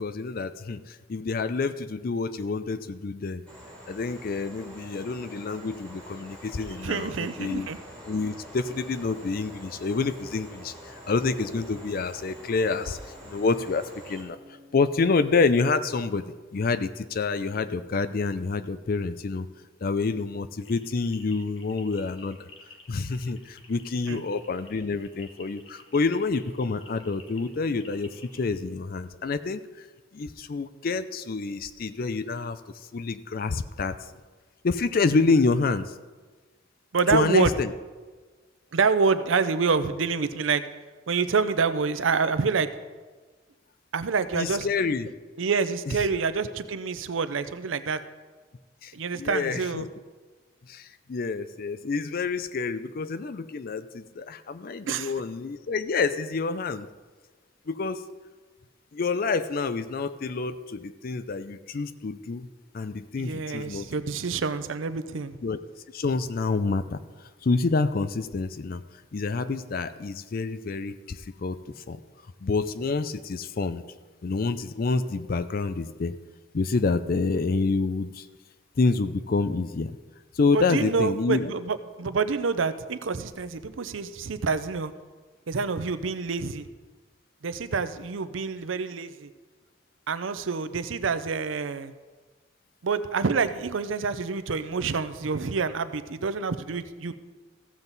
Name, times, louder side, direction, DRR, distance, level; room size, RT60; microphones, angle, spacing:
voice 1, 0.0-3.4 3.9-7.7 8.1-13.0 13.2-14.4 14.7-19.5 19.8-22.5 22.9-29.9 30.1-32.6 32.9-34.0 34.6-35.9 37.1-37.7 44.3-45.1 48.8-49.9 50.7-56.9 57.7-58.0 58.9-62.5 62.7-63.9 65.4-65.6 65.9-67.0 67.4-68.8 69.1-71.6 71.9-72.0 72.4-73.8 74.2-76.1 76.5-78.3 78.8-79.9 80.4-81.5, left 4 dB, 50° left, 13 dB, 0.4 m, -28 dB
sound 1, 3.5-14.2, equal, 5° left, 3.1 m, -46 dB
voice 2, 6.8-7.8 24.1-24.2 36.9-37.5 38.7-40.6 41.1-42.7 43.9-44.7 45.4-48.0 48.9-49.9 54.9-55.1 63.2-65.4 80.5-84.9 85.5-86.7 87.4-89.3 90.1-91.9 92.8-97.1, right 5 dB, 85° right, 12 dB, 0.6 m, -27 dB
sound 2, 7.0-16.3, left 1 dB, 10° right, 2.1 m, -56 dB
sound 3, 20.6-28.5, left 3 dB, 80° left, 1.4 m, -52 dB
15.0 x 7.3 x 4.0 m, 1.4 s
head